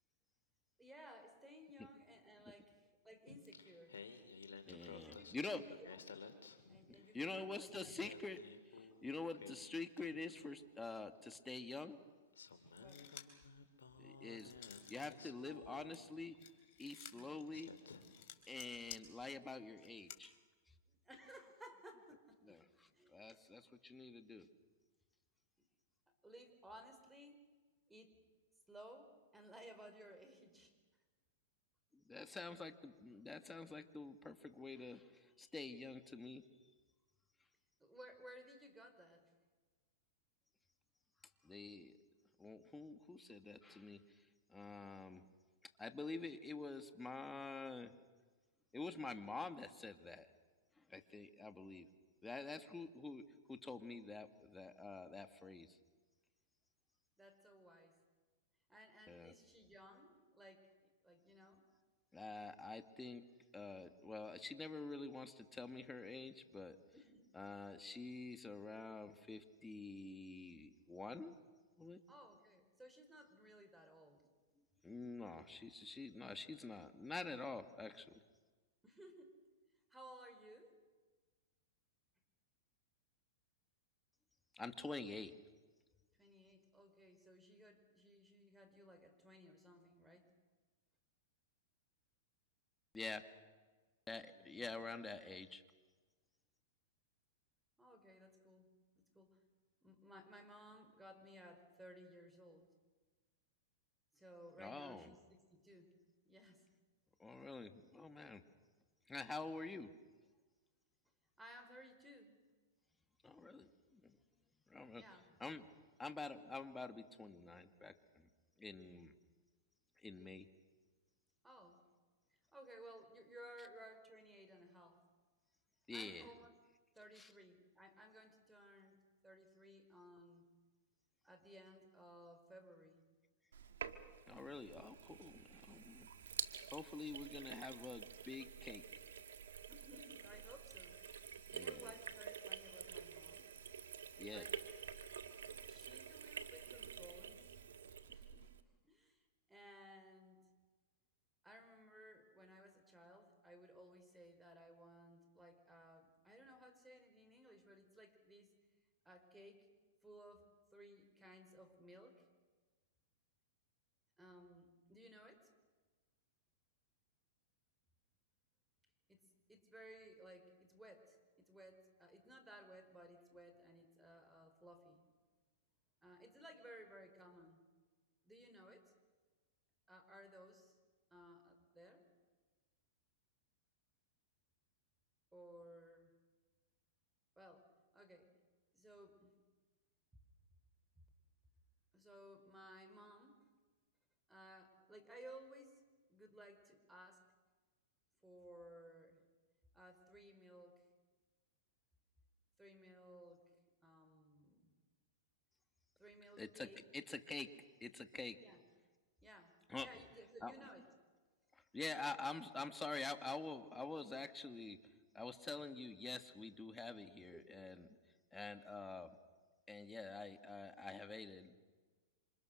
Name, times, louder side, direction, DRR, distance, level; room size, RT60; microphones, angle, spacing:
voice 1, 0.8-4.0 4.8-6.2 6.7-8.2 12.8-13.0 17.1-17.4 20.9-23.5 25.6-25.7 26.1-27.4 27.9-28.2 28.7-30.7 37.8-39.3 57.2-58.0 58.7-60.7 61.0-61.6 66.9-67.2 72.1-74.2 78.8-79.4 79.9-80.7 86.2-90.3 94.3-94.8 97.8-98.7 98.9-99.4 99.8-102.7 104.1-106.0 106.2-106.6 111.4-112.4 115.0-115.3 121.4-121.8 122.3-125.0 125.9-126.6 126.9-130.5 131.2-133.0 139.7-143.5 144.3-144.6 145.7-147.5 148.1-148.5 148.8-150.5 151.4-158.5 159.0-159.7 160.0-160.5 160.7-162.3 164.2-165.5 169.1-175.0 176.0-177.6 178.2-178.8 179.9-180.8 181.1-182.1 185.3-186.1 187.4-187.7 187.9-188.3 188.7-189.4 191.9-193.4 194.3-195.8 196.1-197.2 198.2-199.2 199.7-200.9 202.6-203.4 203.8-204.7 206.0-206.8 208.4-208.6 209.2-209.5 209.8-210.8 217.3-217.5, equal, 10° right, 7 dB, 4.9 m, -60 dB
Singing, 3.3-7.2 7.5-10.8 11.8-11.9 12.3-16.5 17.1-17.2 17.5-18.3, left 5 dB, 85° left, 2.7 m, -56 dB
voice 2, 4.7-5.6 6.9-8.4 8.7-12.0 14.0-14.5 14.9-16.4 16.8-17.7 18.5-20.3 22.5-22.6 23.1-24.5 31.9-36.4 41.4-42.0 42.4-44.0 44.5-45.3 45.8-47.9 48.7-50.3 50.9-51.9 52.2-53.2 53.5-55.8 59.1-59.3 62.1-63.2 63.5-66.8 67.3-71.3 71.8-72.0 74.8-78.2 84.5-85.3 92.9-93.2 94.1-95.6 104.6-105.1 107.2-108.4 109.1-109.9 113.2-114.2 114.7-115.0 115.4-115.6 116.0-118.3 118.6-119.1 120.0-120.5 125.9-126.3 127.2-127.3 134.3-136.1 136.7-138.8 141.5-141.8 144.2-144.4 206.4-207.5 207.8-208.4 209.7-209.9 210.4-210.5 211.7-214.8 215.1-217.9 218.3-219.1 219.7-221.6, left 3 dB, 10° left, 7 dB, 2.2 m, -48 dB
sound 1, 12.8-13.5 13.9-15.1 15.5-20.2, left 13 dB, 55° left, 3.7 m, -55 dB
Sink (filling or washing), 133.5-148.6, right 7 dB, 80° right, 1.7 m, -49 dB
28.0 x 26.5 x 6.6 m, 1.3 s
hypercardioid pair, 115°, 0 cm